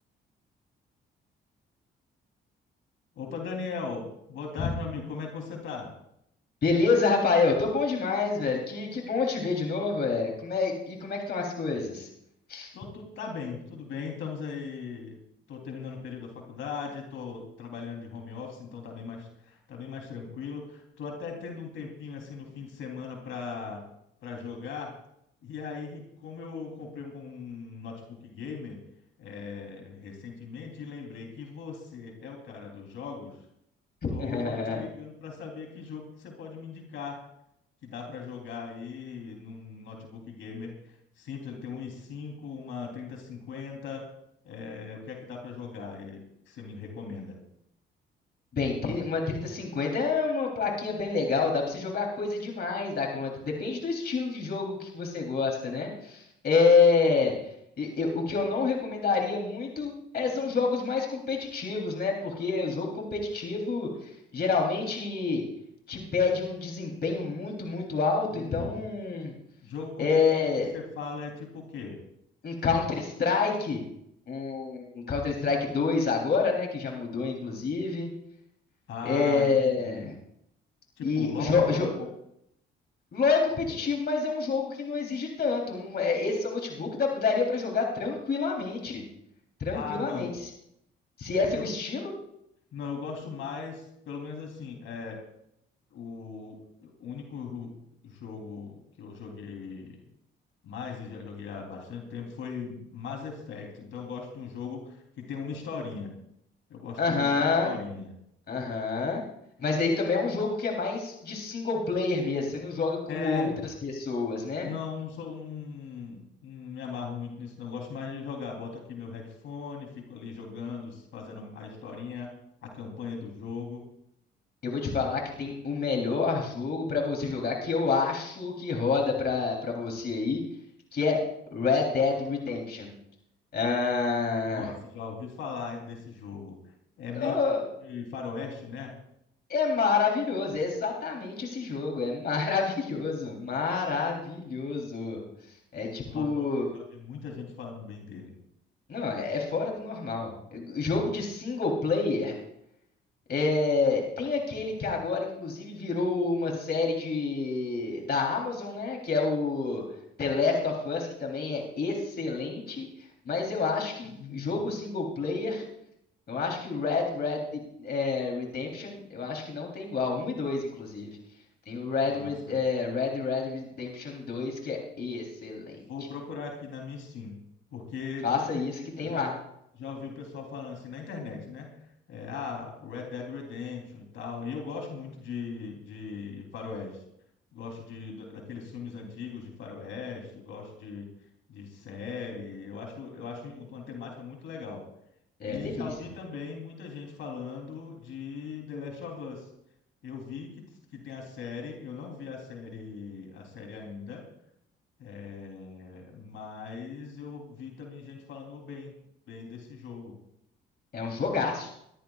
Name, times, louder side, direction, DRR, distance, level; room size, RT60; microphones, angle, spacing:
voice 1, 3.2-5.9 12.7-15.2 15.5-23.8 24.2-24.9 25.4-28.8 29.2-33.4 34.1-37.2 37.8-44.0 44.4-47.4 68.3-68.9 69.6-70.2 70.7-72.0 78.9-80.2 81.0-81.9 89.7-90.3 91.5-91.7 92.7-95.2 95.9-97.8 98.0-100.0 100.6-106.1 106.7-108.1 113.1-113.5 114.6-122.3 122.6-123.8 134.5-136.6 137.0-137.5 137.8-138.9 146.0-148.3 164.1-164.7 172.0-172.5 175.9-177.3 177.7-178.7 179.0-179.3 179.7-181.8 182.1-187.0 187.5-191.1 191.5-194.8 195.5-199.5 200.0-204.2 205.0-208.9 209.3-210.1, left 5 dB, 80° left, 1 dB, 3.5 m, -39 dB
voice 2, 6.6-12.1 12.5-12.7 34.2-34.8 48.5-57.3 57.8-65.4 65.9-69.3 70.0-70.8 72.4-73.8 74.3-78.1 79.0-80.1 81.0-81.9 83.1-89.0 89.6-90.3 91.2-92.1 107.0-107.7 108.5-109.2 109.6-113.5 113.8-114.7 124.6-130.4 130.9-131.2 131.5-132.9 133.5-134.7 137.1-137.6 139.5-145.2 145.7-146.7 148.9-152.4 153.3-159.8 160.2-162.9 163.3-165.7 166.3-171.1 171.7-175.8 178.2-179.3 195.4-195.9 210.9-211.7, left 4 dB, 55° left, 0 dB, 3.5 m, -28 dB
23.0 x 14.5 x 2.4 m, 0.76 s
cardioid pair, 90°, 20 cm